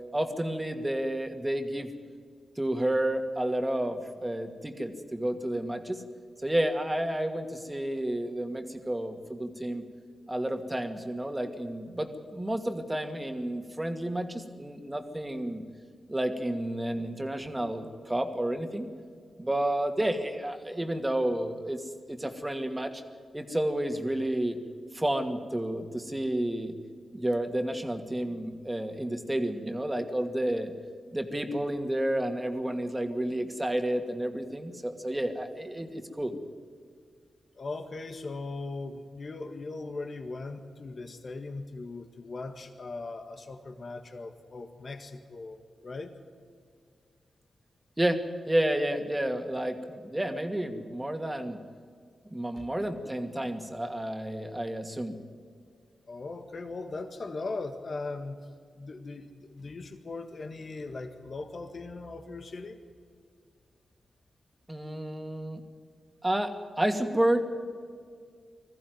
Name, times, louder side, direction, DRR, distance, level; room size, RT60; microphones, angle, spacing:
voice 1, 0.1-1.9 2.6-6.0 6.4-9.8 10.3-15.6 16.1-18.9 19.4-21.8 22.1-23.0 23.3-24.6 24.9-26.8 27.1-30.7 31.1-36.4 48.0-51.6 52.3-55.2 64.7-65.6 66.2-67.4, right 1 dB, 15° right, 5 dB, 2.3 m, -30 dB
voice 2, 37.5-46.1 52.5-52.6 56.1-58.4 58.7-62.8, left 3 dB, 55° left, 6 dB, 1.7 m, -39 dB
21.0 x 14.5 x 9.5 m, 2.1 s
cardioid pair, 65°, 0 cm